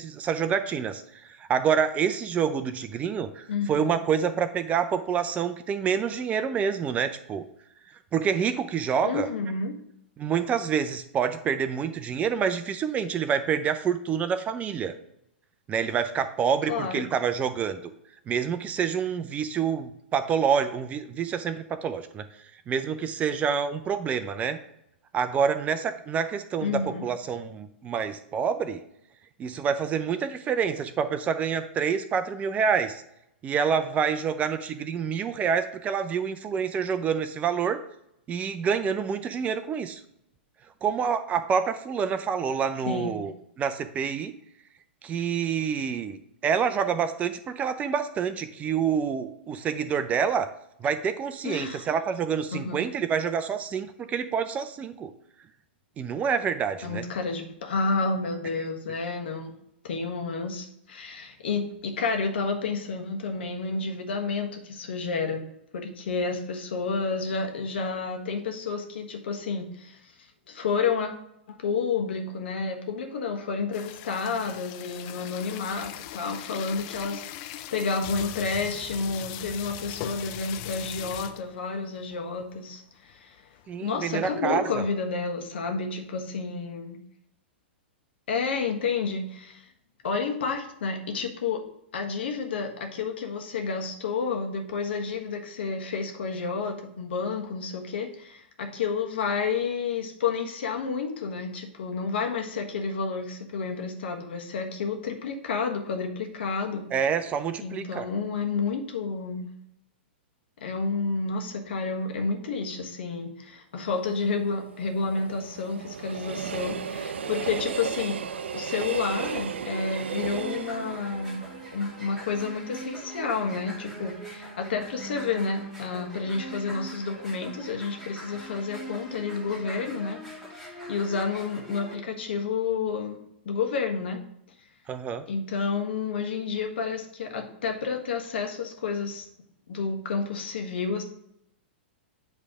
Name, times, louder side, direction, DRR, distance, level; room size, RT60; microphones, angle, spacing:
voice 1, 0.0-7.4 8.1-9.3 10.2-14.9 15.7-17.9 18.3-22.2 22.7-24.6 25.1-28.8 29.4-33.0 33.4-37.8 38.3-40.0 40.8-44.3 45.0-50.5 50.8-55.1 56.0-57.0 83.7-84.9 106.9-108.1 134.9-135.2, right 7 dB, 25° right, 10 dB, 0.5 m, -27 dB
voice 2, 3.5-3.9 9.0-9.8 16.7-17.1 26.6-27.1 42.9-43.3 51.4-51.9 52.5-52.8 56.8-59.5 59.8-65.4 65.7-70.1 70.5-71.1 71.5-83.3 83.8-87.0 88.3-89.6 90.0-91.6 91.9-106.8 107.6-109.5 110.6-118.2 118.5-121.4 121.7-130.2 130.5-133.2 133.4-134.2 135.3-139.3 139.7-141.0, left 4 dB, 70° left, 4 dB, 1.4 m, -30 dB
sound 1, 73.7-81.6 82.1-82.2 82.4-82.7 83.1-84.4, left 13 dB, 45° left, 0.4 m, -40 dB
Train, 113.9-123.0 123.4-123.5, right 7 dB, 85° right, 0.4 m, -35 dB
ooh ahh processed, 119.9-131.9, right 1 dB, ahead, 1.7 m, -42 dB
8.2 x 3.4 x 4.8 m, 0.78 s
hypercardioid pair, 120°, 6 cm